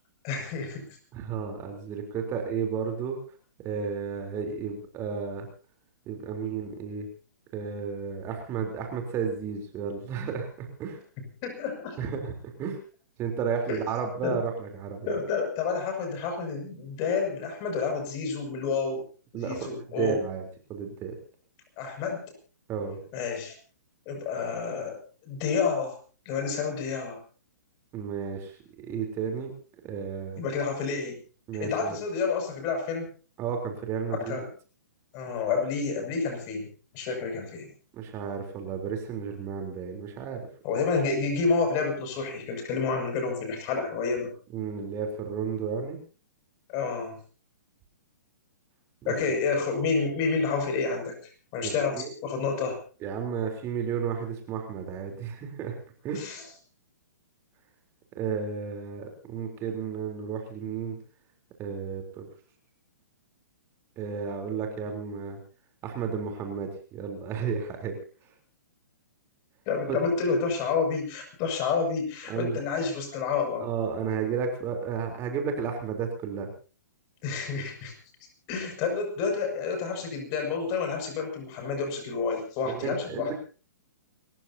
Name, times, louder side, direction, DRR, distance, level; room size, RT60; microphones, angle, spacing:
voice 1, 0.2-0.8 11.4-12.0 13.7-13.8 14.2-14.4 15.0-19.0 19.3-20.2 21.8-22.2 23.1-23.6 24.0-25.0 25.2-25.9 26.2-27.2 30.4-31.1 31.6-33.1 34.1-34.5 35.1-36.7 36.9-37.7 40.6-44.3 46.7-47.1 49.1-52.8 56.1-56.5 69.7-73.7 77.2-77.9 78.5-83.3, left 5 dB, 35° left, 4 dB, 6.5 m, -29 dB
voice 2, 1.1-3.2 3.6-5.5 6.1-7.1 7.5-11.0 12.0-12.3 12.6-12.8 13.2-15.2 19.3-21.1 22.7-23.0 27.9-28.5 28.8-29.5 29.8-30.4 31.5-32.0 33.4-34.4 37.9-40.5 44.5-46.0 49.0-49.4 51.6-52.1 53.0-55.8 56.0-56.2 58.2-61.0 61.6-62.3 64.0-65.4 65.8-68.0 69.9-70.0 72.3-72.6 73.6-76.5 82.7-83.3, right 6 dB, 25° right, 3 dB, 3.8 m, -32 dB
29.5 x 15.0 x 2.9 m, 0.38 s
hypercardioid pair, 130°, 10 cm